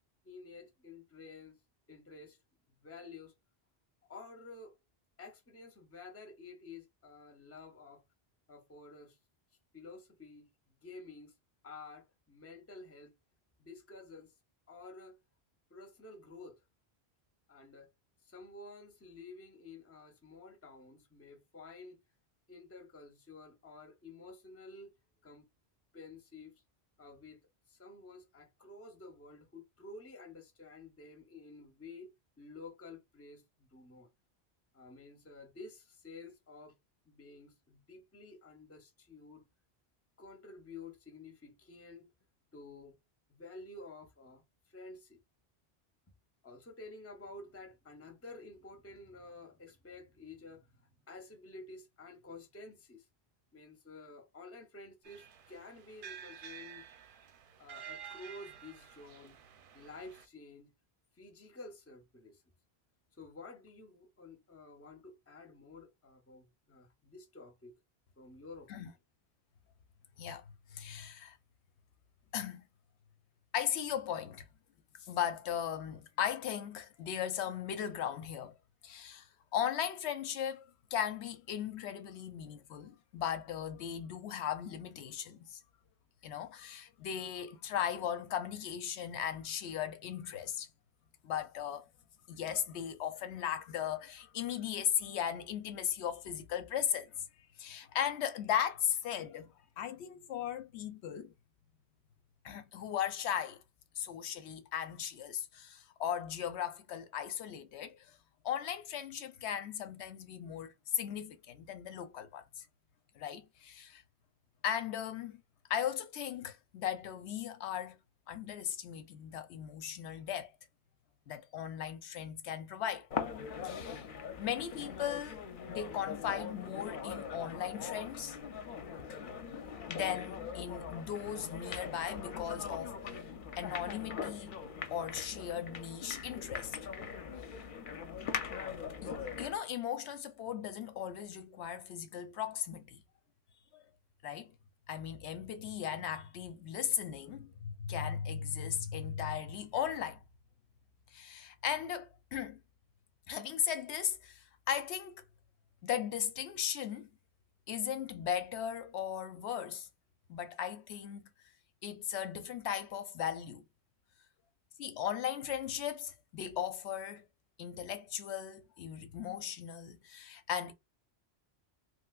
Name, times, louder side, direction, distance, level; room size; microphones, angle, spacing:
voice 1, 0.2-1.6 1.9-2.4 2.7-3.3 4.1-4.8 5.2-8.0 8.5-9.2 9.7-11.3 11.6-13.2 13.6-14.3 14.7-15.2 15.7-16.6 17.5-17.9 18.2-22.0 22.5-24.9 25.2-25.5 25.9-26.6 27.0-34.1 34.7-36.8 37.0-39.5 40.2-42.1 42.5-43.0 43.3-45.2 46.4-53.1 53.5-56.8 57.6-59.4 59.7-60.7 61.1-62.4 63.1-67.8 68.2-68.9, left 3 dB, 15° left, 0.5 m, -51 dB
sound 1, 55.0-60.3, right 9 dB, 60° right, 0.6 m, -51 dB
voice 2, 70.7-71.4 72.3-72.6 73.5-74.5 75.0-78.5 78.8-79.3 79.5-80.7 80.9-85.6 86.2-90.7 91.2-91.9 92.3-97.2 97.6-99.5 99.8-101.3 102.4-103.6 104.0-108.2 108.4-112.7 113.2-114.0 114.6-115.4 115.7-118.0 118.3-120.5 121.3-123.1 123.6-124.1 124.4-128.4 129.9-133.0 133.6-134.6 134.9-136.8 139.0-143.0 143.7-143.8 144.2-144.5 144.9-150.2 151.1-152.6 153.3-155.2 155.8-157.1 157.7-159.9 160.3-161.2 161.8-163.6 164.8-167.2 167.6-170.7, left 9 dB, 90° left, 0.9 m, -37 dB
sound 2, 123.1-139.6, left 7 dB, 60° left, 0.6 m, -41 dB
3.0 x 3.0 x 2.3 m
omnidirectional pair, 1.1 m